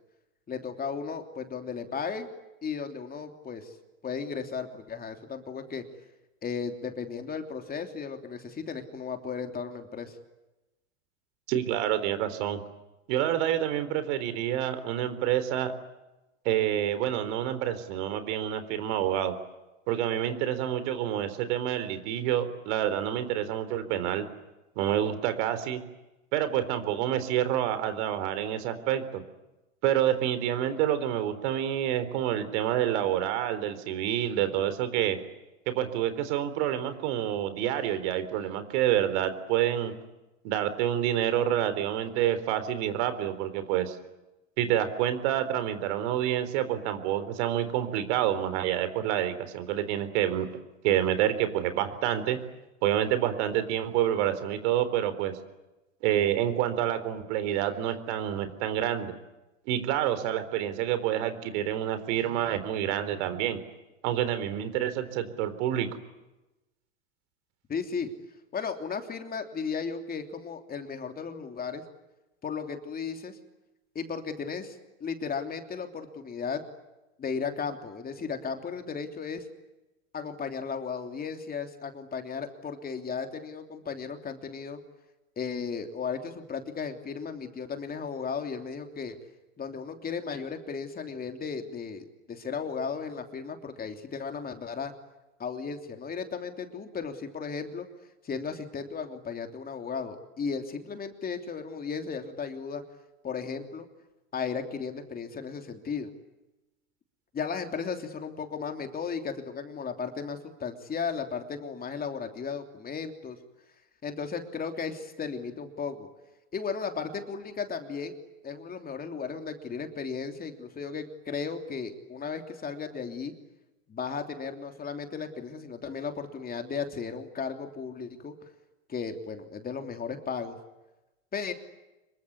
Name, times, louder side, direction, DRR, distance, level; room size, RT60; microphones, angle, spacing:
voice 1, 0.5-2.3 2.6-3.7 4.0-5.9 6.4-10.2 67.7-68.1 68.5-71.8 72.4-73.4 73.9-76.6 77.2-79.5 80.1-84.8 85.4-89.2 89.6-94.9 95.4-97.9 98.2-102.8 103.2-103.9 104.3-106.1 107.3-113.4 114.0-116.1 116.5-118.2 118.4-123.3 123.9-128.3 128.9-130.6 131.3-131.5, left 5 dB, 20° left, 5 dB, 3.2 m, -35 dB
voice 2, 11.5-12.6 13.1-15.7 16.4-19.3 19.9-24.3 24.8-25.8 26.3-29.2 29.8-35.2 35.7-39.9 40.4-44.0 44.6-50.5 50.8-52.4 52.8-55.4 56.0-59.1 59.7-63.6 64.0-65.9, right 11 dB, 60° right, 12 dB, 4.1 m, -28 dB
26.5 x 23.5 x 9.6 m, 1.0 s
hypercardioid pair, 115°, 39 cm